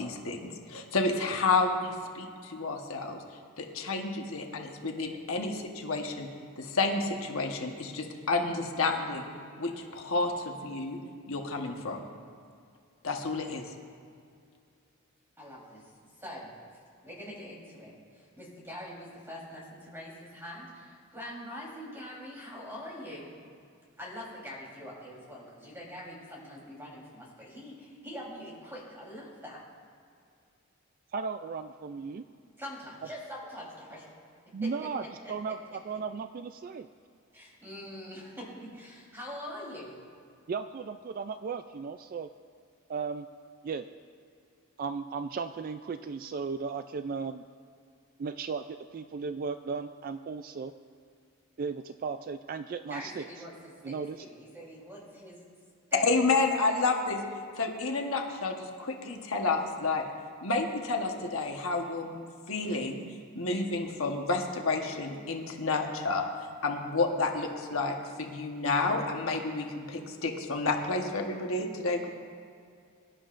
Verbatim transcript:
these things. So it's how we speak to ourselves that changes it, and it's within any situation, the same situation. It's just understanding which part of you you're coming from. That's all it is. I love this. So, we're going to get into it. Mister Gary was the first person to raise his hand. Grand Rising, Gary, how are you? I love that Gary flew up here as well, because you know Gary can sometimes be running from us, but he, he unmuted quick. I love that. I don't run from you. Sometimes, just sometimes, Gary. No, I just don't have, I don't have nothing to say. Mm. How are you? Yeah, I'm good, I'm good. I'm at work, you know, so, um, yeah. I'm, I'm jumping in quickly so that I can um, make sure I get the people their work done, and also be able to partake and get my sticks. You know this? He said he wants his... Amen, I love this. So in a nutshell, just quickly tell us, like, maybe tell us today how you're feeling moving from restoration into nurture, and what that looks like for you now, and maybe we can pick sticks from that place for everybody today.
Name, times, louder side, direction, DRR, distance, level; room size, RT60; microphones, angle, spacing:
voice 1, 0.0-3.2 3.6-6.3 6.6-9.3 9.6-11.0 11.3-12.0 13.0-13.6 56.0-57.2 57.5-60.0 60.4-63.0 63.3-66.2 66.6-72.1, left 3 dB, 65° left, 2 dB, 1.2 m, -30 dB
voice 2, 15.4-16.5 17.0-23.4 24.0-29.6 32.6-34.1 34.6-34.9 35.2-35.3 37.3-40.0 52.9-55.4 55.9-56.1, equal, 10° right, -5 dB, 3.6 m, -44 dB
voice 3, 31.1-32.2 34.5-36.9 40.5-42.3 42.9-43.3 43.6-43.9 44.8-47.4 48.2-50.7 51.6-53.2 53.8-54.2, right 5 dB, 40° right, 10 dB, 0.3 m, -36 dB
24.5 x 11.5 x 2.5 m, 2.3 s
head